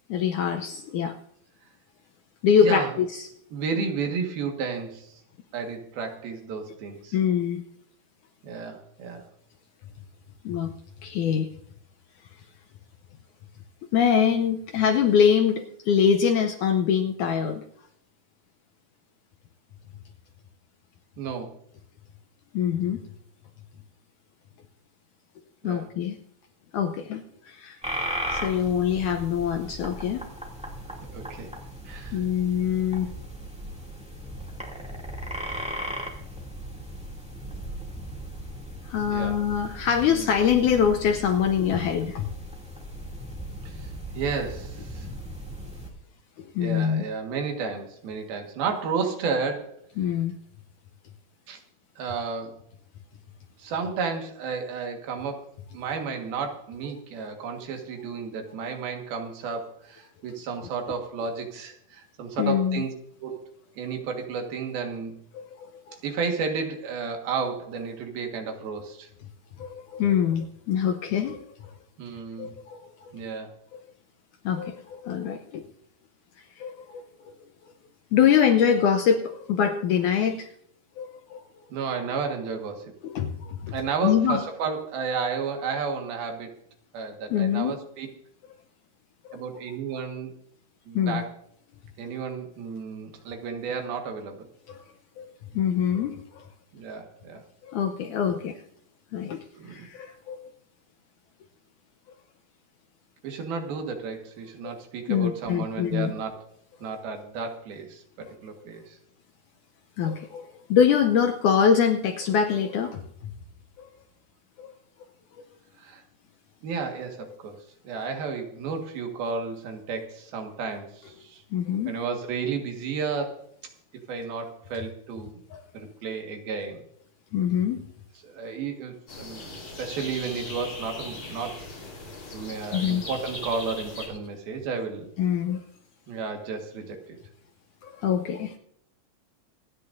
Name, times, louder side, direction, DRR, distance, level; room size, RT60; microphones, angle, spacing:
voice 1, 0.1-1.1 2.4-3.3 7.1-7.6 10.5-10.7 11.0-11.5 13.9-17.6 22.5-23.0 25.6-26.2 26.7-27.8 28.3-30.2 32.1-33.1 38.9-42.3 46.6-47.0 50.0-50.3 62.4-62.8 65.3-65.7 69.6-71.4 72.4-72.8 74.5-75.6 76.6-77.0 78.1-80.5 81.0-81.4 83.0-83.8 84.0-84.4 87.3-87.7 89.3-89.4 91.0-91.2 94.7-94.8 95.2-95.3 95.5-96.4 97.7-98.6 99.1-100.5 105.1-106.1 110.0-113.0 113.8-113.9 114.6-114.7 121.5-121.9 125.5-125.6 127.3-127.8 132.7-133.0 135.2-135.6 137.8-138.6, left 8 dB, 80° left, 6 dB, 1.8 m, -24 dB
voice 2, 2.6-2.9 3.5-5.2 5.5-7.2 8.4-9.3 21.2-21.6 25.6-25.9 31.1-31.5 31.9-32.2 39.1-39.4 40.1-40.3 43.6-45.1 46.6-49.8 51.5-51.6 52.0-52.6 53.6-62.9 63.2-63.5 63.8-65.2 66.0-69.1 72.0-72.5 73.1-73.5 81.7-83.0 83.7-86.6 86.9-88.1 89.3-90.3 90.9-91.3 92.0-94.5 96.7-97.4 99.6-99.9 103.2-106.4 106.8-109.0 115.8-116.0 116.6-117.6 117.9-121.4 121.9-123.4 124.1-125.4 125.7-126.8 128.2-131.6 132.3-135.1 136.1-137.2, right 5 dB, 75° right, 4 dB, 3.5 m, -32 dB
sound 1, 27.8-45.9, equal, ahead, 1.6 m, -37 dB
sound 2, 129.1-134.1, left 2 dB, 35° left, 4.4 m, -39 dB
27.0 x 9.9 x 2.6 m, 0.70 s
omnidirectional pair, 4.3 m